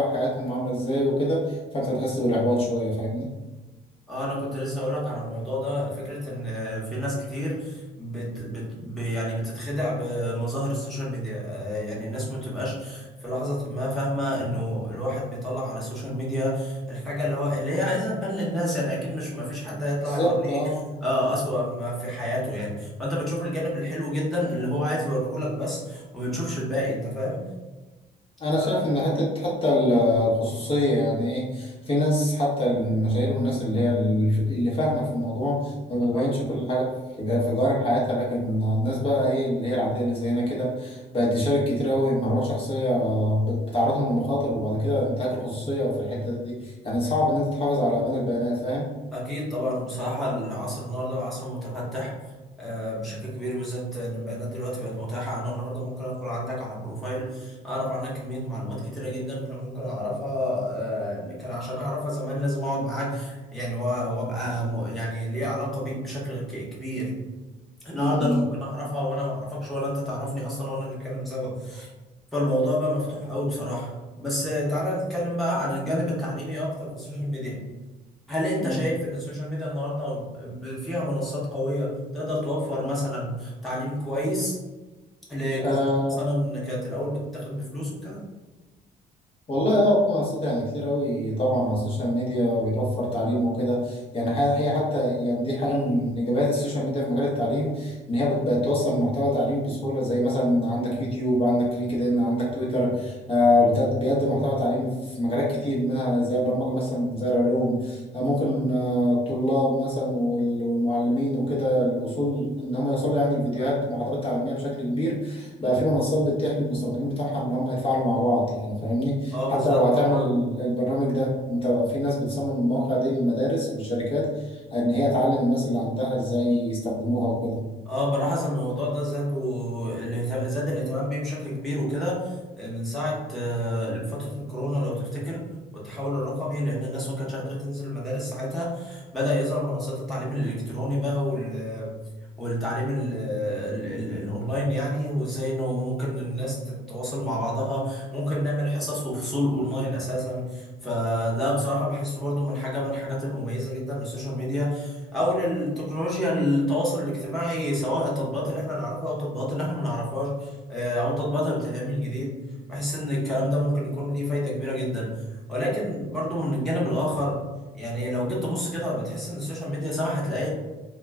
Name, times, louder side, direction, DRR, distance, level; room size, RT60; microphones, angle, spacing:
voice 1, 0.0-3.3 20.1-20.8 28.4-36.9 37.2-48.9 68.0-68.4 78.6-78.8 85.6-86.2 89.5-127.6, equal, 35° left, -5 dB, 0.8 m, -24 dB
voice 2, 4.1-20.6 21.0-27.4 28.5-28.7 36.1-36.3 49.1-52.1 52.6-67.1 67.8-71.9 72.3-77.6 78.3-84.6 85.3-85.8 86.2-88.2 103.6-103.8 108.4-108.6 119.3-120.3 127.9-135.4 135.7-141.9 142.4-162.4 162.7-165.2 165.5-167.4 167.7-170.5, equal, ahead, -7 dB, 0.8 m, -29 dB
2.2 x 2.1 x 3.4 m, 1.2 s
cardioid pair, 110°, 17 cm